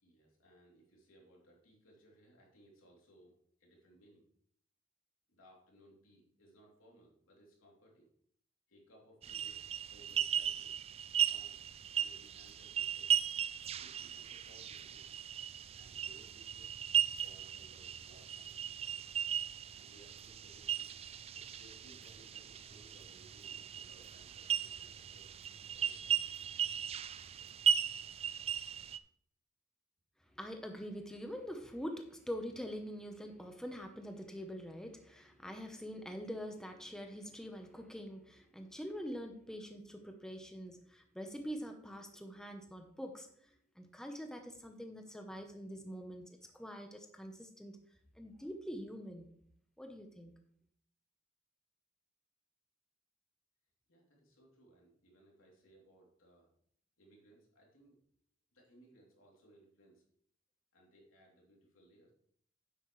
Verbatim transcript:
Yes, and if you say about the tea culture here, I think it's also a different meaning. The afternoon tea is not formal, but it's comforting. A cup of tea with over spices, warm, and maybe answers with it. It teaches us how to begin, and those rituals fall under more time. And we are still tradition, especially for the stories of religion and our ancestors and traditions. I agree with you. Even the food storytelling in New Zealand often happens at the table, right? I have seen elders that share history while cooking, and children learn patience through preparations. Recipes are passed through hands, not books. And culture that is something that survives in these moments. It's quiet, it's consistent, and deeply human. What do you think? Yeah, that is so true. And even if I say about the immigrants, I think the immigrants also influence and they add the beautiful layers.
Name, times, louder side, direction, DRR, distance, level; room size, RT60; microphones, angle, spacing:
voice 1, 0.0-3.3 3.6-4.3 5.3-8.1 8.7-10.8 11.1-11.7 11.9-13.2 13.7-15.1 15.8-16.8 17.1-18.6 19.7-20.9 21.3-25.3 25.7-26.3 53.9-56.5 57.0-58.0 58.5-60.0 60.7-62.1, right 1 dB, 90° left, -2 dB, 3.1 m, -64 dB
sound 1, 9.2-29.0, right 9 dB, 30° right, 0.3 m, -37 dB
voice 2, 30.3-47.8 48.2-49.3 49.8-50.3, equal, 5° left, 4 dB, 0.8 m, -45 dB
10.0 x 7.7 x 3.2 m, 0.64 s
head